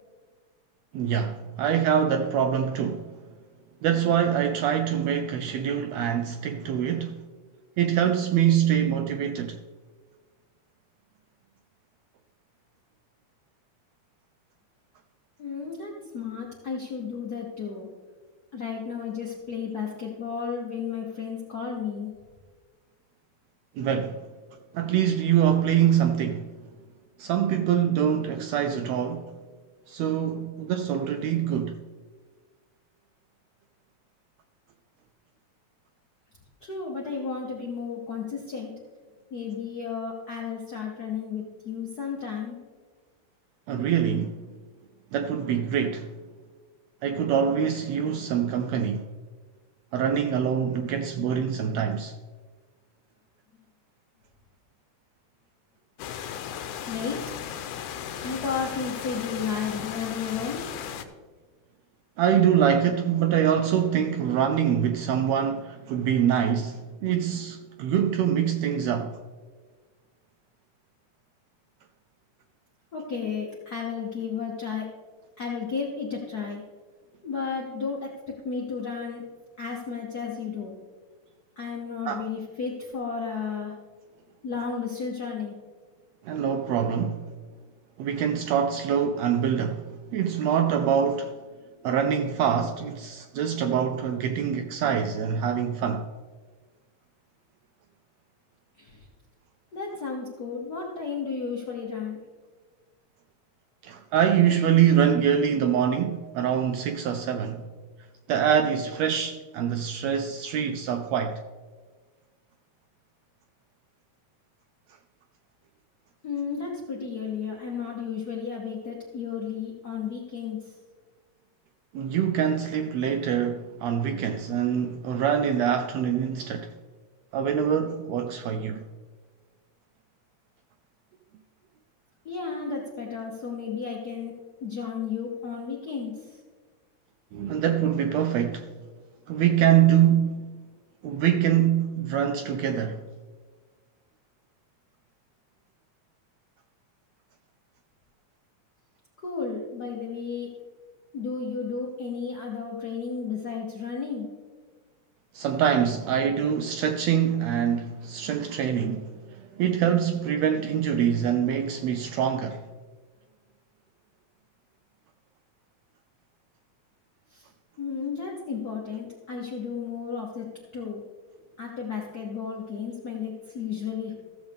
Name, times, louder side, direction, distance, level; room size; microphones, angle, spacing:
voice 1, 0.9-3.1 3.8-7.1 7.8-9.6 23.8-24.2 24.7-26.5 27.2-29.3 29.9-31.8 43.7-44.4 45.1-46.1 47.0-49.0 49.9-52.1 62.2-69.2 82.0-82.3 86.2-87.2 88.0-91.4 91.8-96.1 103.8-107.7 108.3-111.4 121.9-126.7 127.3-128.8 137.3-138.7 139.3-140.4 141.0-143.0 155.3-162.6, right 9 dB, 80° right, 1.6 m, -24 dB
voice 2, 15.4-17.9 18.5-22.1 36.6-38.7 39.3-42.6 56.9-57.2 58.2-60.6 72.9-74.9 75.4-76.6 77.2-79.2 79.6-80.7 81.6-83.7 84.4-85.5 98.8-99.1 99.7-102.2 116.2-120.7 132.2-134.3 134.6-136.4 149.2-150.5 151.1-154.3 167.3-167.5 167.8-170.5 170.7-171.0 171.6-174.1, left 6 dB, 70° left, 0.9 m, -33 dB
sound 1, 56.0-61.1, left 9 dB, 90° left, 2.0 m, -36 dB
15.0 x 7.1 x 3.5 m
omnidirectional pair, 3.4 m